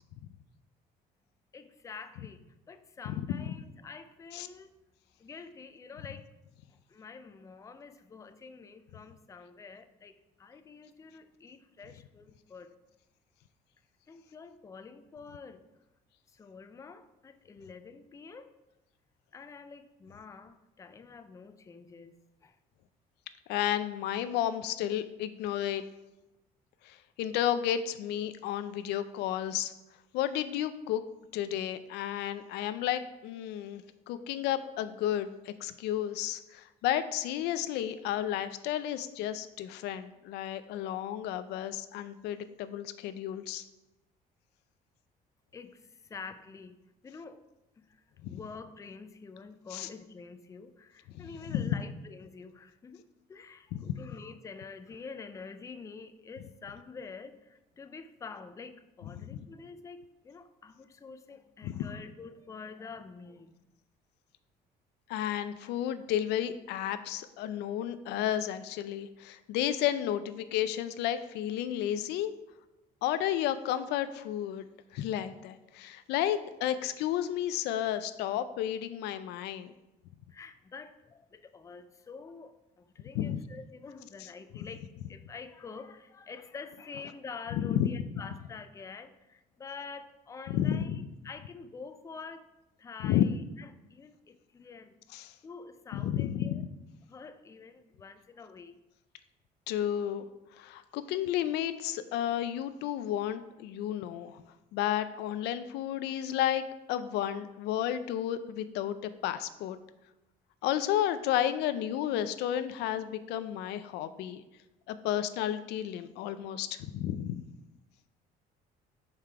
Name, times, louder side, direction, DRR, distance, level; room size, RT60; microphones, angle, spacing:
voice 1, 1.5-4.7 5.2-6.3 6.9-12.8 14.1-15.7 16.3-18.5 19.3-22.6 45.5-47.5 47.8-53.0 53.3-63.7 80.3-92.5 92.8-95.0 95.4-96.6 97.1-98.8, left 5 dB, 20° left, 10 dB, 0.4 m, -47 dB
voice 2, 23.5-25.8 26.8-29.7 30.1-31.0 31.3-43.6 48.2-48.4 49.7-49.9 51.1-51.7 53.7-54.0 59.2-59.4 61.6-61.9 65.1-72.3 73.0-74.6 74.9-79.7 83.1-83.4 84.2-84.3 87.5-87.9 90.5-91.0 93.0-93.3 95.1-95.3 95.9-96.7 99.7-100.2 100.5-104.4 104.7-106.6 106.9-109.8 110.6-114.4 114.9-117.4, left 11 dB, 85° left, 12 dB, 0.4 m, -32 dB
5.7 x 5.0 x 4.5 m, 0.97 s
cardioid pair, 110°, 17 cm